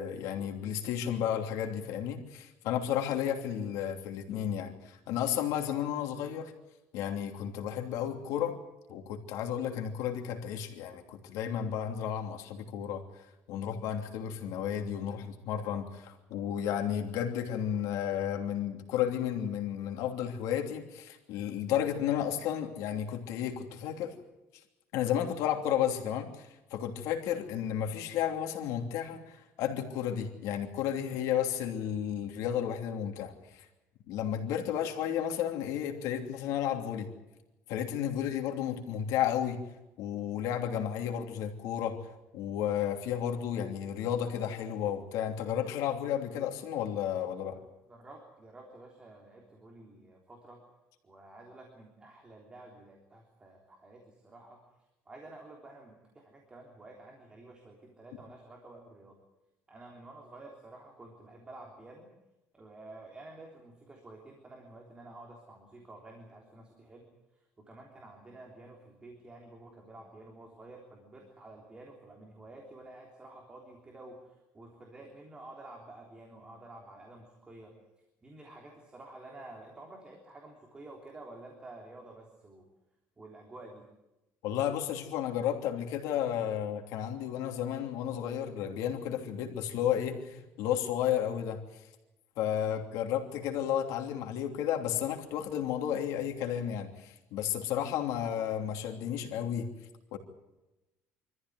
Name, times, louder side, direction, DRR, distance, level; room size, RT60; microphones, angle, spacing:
voice 1, 0.0-6.5 6.9-8.6 8.9-13.0 13.5-24.1 24.9-33.7 34.1-37.1 37.7-39.6 40.0-42.0 42.3-47.6 84.4-91.8 92.4-99.7 100.1-100.2, left 9 dB, 85° left, 3 dB, 3.1 m, -32 dB
voice 2, 47.9-50.6 51.0-54.6 55.0-59.2 59.7-62.1 62.5-77.7 78.2-82.7 83.2-83.9, right 2 dB, 15° right, 0 dB, 3.4 m, -51 dB
25.5 x 14.5 x 9.4 m, 0.99 s
cardioid pair, 170°, 5 cm